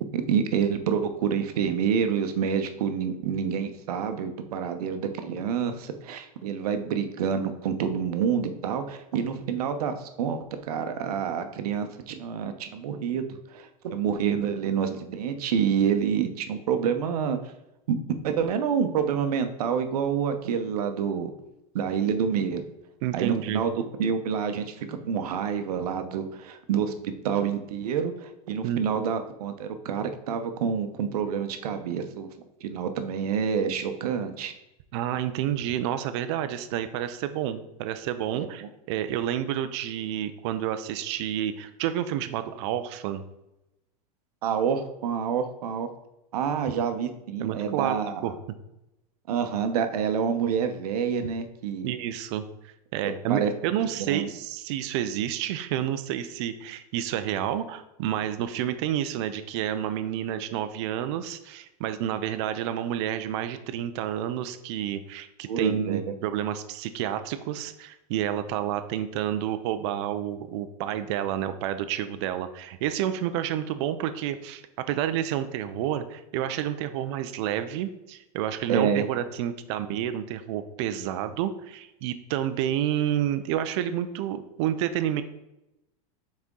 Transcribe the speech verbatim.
E ele procura enfermeiro e os médicos, nin- ninguém sabe do paradeiro da criança. Ele vai brigando com todo mundo e tal. E no final das contas, cara, a, a criança tinha, tinha morrido. Foi morrendo ali no acidente e ele tinha um problema, mas também não um problema mental igual aquele lá do, da Ilha do Medo. Aí no Entendi. final do filme lá a gente fica com raiva lá do, do hospital inteiro e no Hum. final da conta era o cara que tava com, com problema de cabeça. O final também é chocante. Ah, entendi. Nossa, é verdade. Esse daí parece ser bom. Parece ser bom. É, eu lembro de quando eu assisti. Já vi um filme chamado A Órfã? A órfã, a órfã, a órfã. Ah, já vi É sim. muito É clássico. da. Aham, da, ela é uma mulher velha, né? Que Isso. É, é mui- parece eu não sei criança. se isso existe, eu não sei se isso é real, mas no filme tem isso, né? De que é uma menina de nove anos, mas na verdade ela é uma mulher de mais de trinta anos que, que Pois tem é. problemas psiquiátricos e ela tá lá tentando roubar o, o pai dela, né? O pai adotivo dela. Esse é um filme que eu achei muito bom porque, apesar de ele ser um terror, eu achei ele um terror mais leve. Eu acho que ele não é um É, terror assim que dá medo, um terror pesado. E também eu acho ele muito um entretenimento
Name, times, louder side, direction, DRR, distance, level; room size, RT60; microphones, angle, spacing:
voice 1, 0.1-13.2 13.5-17.4 17.9-18.0 18.2-21.3 21.7-22.6 23.1-32.3 32.6-34.5 38.3-38.5 44.4-45.9 46.3-48.3 49.3-51.9 53.0-53.5 54.0-54.2 65.5-66.0 78.7-79.1, right 7 dB, 80° right, 8 dB, 0.8 m, -28 dB
voice 2, 23.0-23.6 28.6-28.8 34.9-43.2 47.4-48.3 51.8-52.4 52.9-74.6 74.9-85.2, right 11 dB, 50° right, 10 dB, 0.5 m, -29 dB
6.0 x 4.3 x 3.7 m, 0.90 s
supercardioid pair, 155°, 19 cm